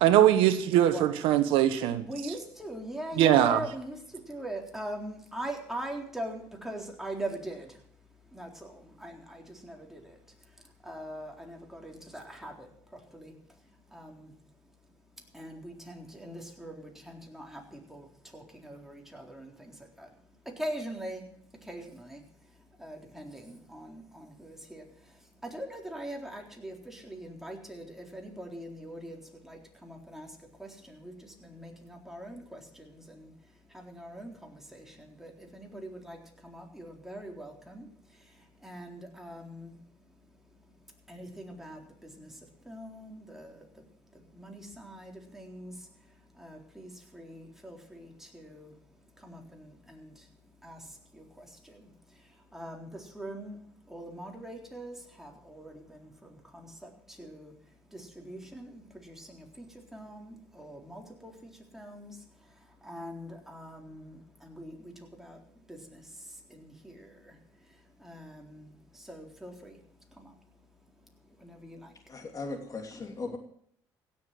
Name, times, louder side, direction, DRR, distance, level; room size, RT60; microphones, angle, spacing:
voice 1, 0.0-2.0 3.2-3.6, right 11 dB, 80° right, 11 dB, 1.1 m, -21 dB
voice 2, 2.0-7.8 8.2-14.4 15.3-39.7 40.3-40.4 40.7-40.8 41.0-70.5 70.8-72.2, right 1 dB, 5° right, 0 dB, 3.8 m, -43 dB
voice 3, 72.1-73.4, left 3 dB, 40° left, 3 dB, 3.1 m, -37 dB
16.5 x 7.2 x 7.6 m, 0.65 s
supercardioid pair, 70°, 9 cm